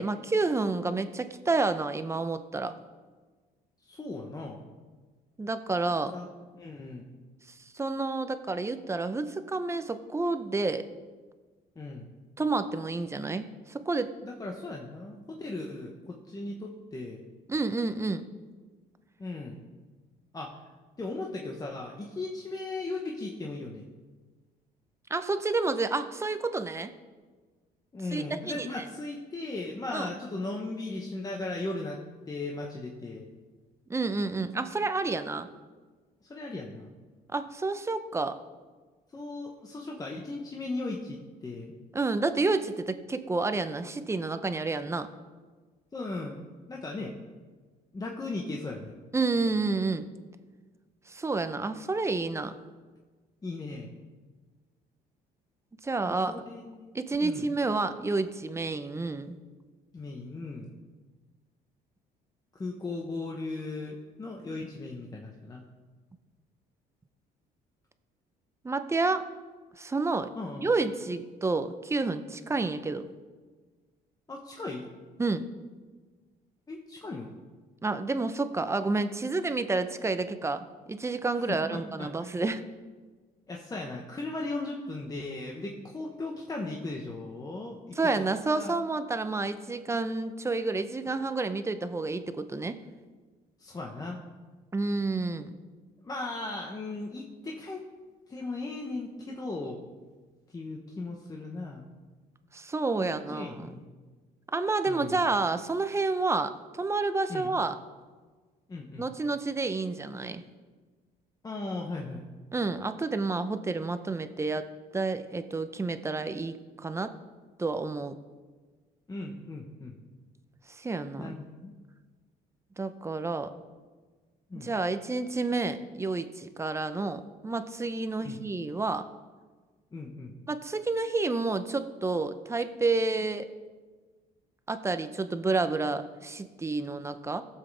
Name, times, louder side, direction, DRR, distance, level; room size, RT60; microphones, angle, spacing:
voice 1, 0.0-2.7 5.4-6.1 7.7-10.8 12.4-14.1 17.5-18.2 25.1-26.9 28.1-28.7 29.9-30.1 33.9-35.5 37.3-38.4 41.9-45.1 49.1-50.1 51.1-52.5 55.8-56.3 56.9-59.4 68.6-69.3 69.8-70.3 70.6-73.1 75.2-75.5 77.8-82.6 88.0-92.8 94.7-95.5 102.5-103.7 104.5-107.8 109.0-110.4 112.5-114.7 114.9-117.1 117.6-118.1 120.7-121.3 122.8-123.5 124.5-129.0 130.5-133.5 134.7-137.4, right 3 dB, 15° right, 10 dB, 0.6 m, -30 dB
voice 2, 3.8-4.6 6.1-7.1 11.8-12.1 14.2-17.2 19.2-19.6 20.3-20.6 21.0-23.9 27.9-33.3 36.2-36.9 39.1-41.7 45.9-46.4 46.7-47.1 47.9-49.0 53.4-54.0 56.0-56.9 57.2-57.5 59.9-60.7 62.5-65.6 70.3-70.7 74.3-74.9 76.7-77.3 81.4-82.4 83.5-88.7 93.6-94.2 96.0-97.8 98.3-99.8 100.5-101.8 103.0-103.9 104.9-105.2 107.3-107.5 108.7-109.1 111.4-112.3 119.1-120.0 121.2-121.7 124.5-124.7 128.2-128.4 129.9-130.3, left 2 dB, 20° left, 0 dB, 1.0 m, -37 dB
16.0 x 7.3 x 3.3 m, 1.4 s
cardioid pair, 110°, 17 cm